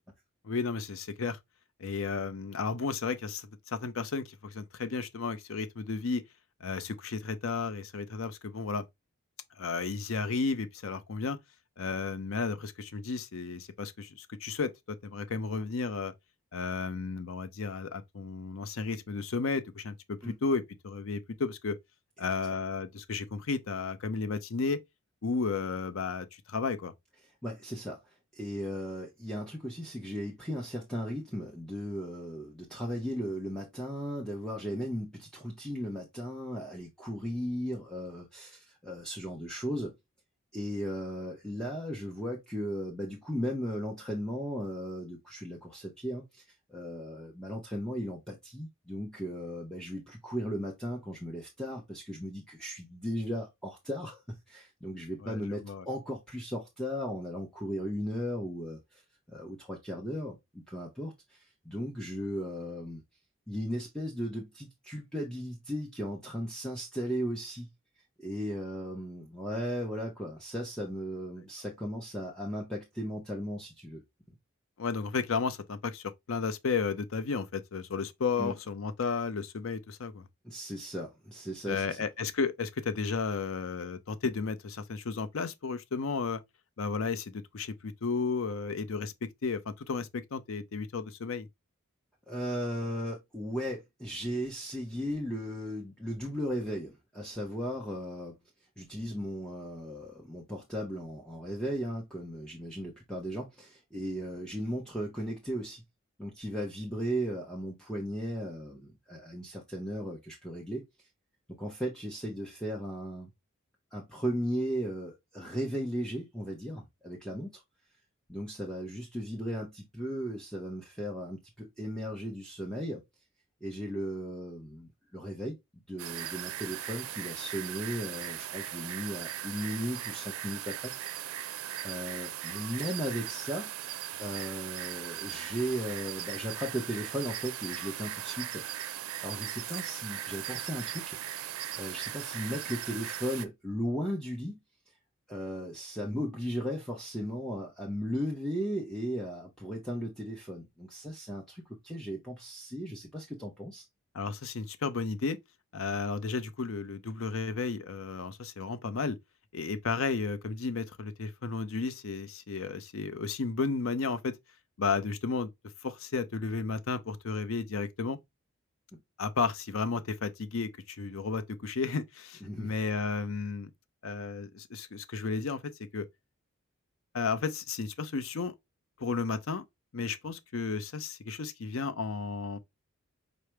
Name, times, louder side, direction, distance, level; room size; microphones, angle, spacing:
voice 1, 0.4-1.4 1.8-6.2 6.6-8.8 9.6-11.4 11.8-16.1 16.5-21.8 22.2-24.8 25.2-26.9 55.2-55.9 74.8-80.3 81.7-86.4 86.8-91.5 154.1-155.4 155.7-159.2 159.5-164.4 164.8-165.5 165.8-168.2 169.2-173.7 174.0-176.1 177.1-178.5 179.0-179.7 179.9-182.6, left 4 dB, 75° left, 0.5 m, -33 dB
voice 2, 27.4-39.9 40.5-46.4 46.7-59.0 59.3-63.0 63.5-67.7 68.2-74.0 78.4-78.5 80.4-82.0 92.3-98.4 98.8-105.8 106.2-110.8 111.6-113.3 113.9-117.6 118.3-123.0 123.6-125.6 125.9-130.9 131.8-133.7 134.2-138.6 139.2-144.6 145.3-153.8 172.4-172.7, equal, 5° left, 0.7 m, -36 dB
sound 1, 126.0-143.5, right 11 dB, 85° right, 0.4 m, -38 dB
4.9 x 2.0 x 4.4 m
head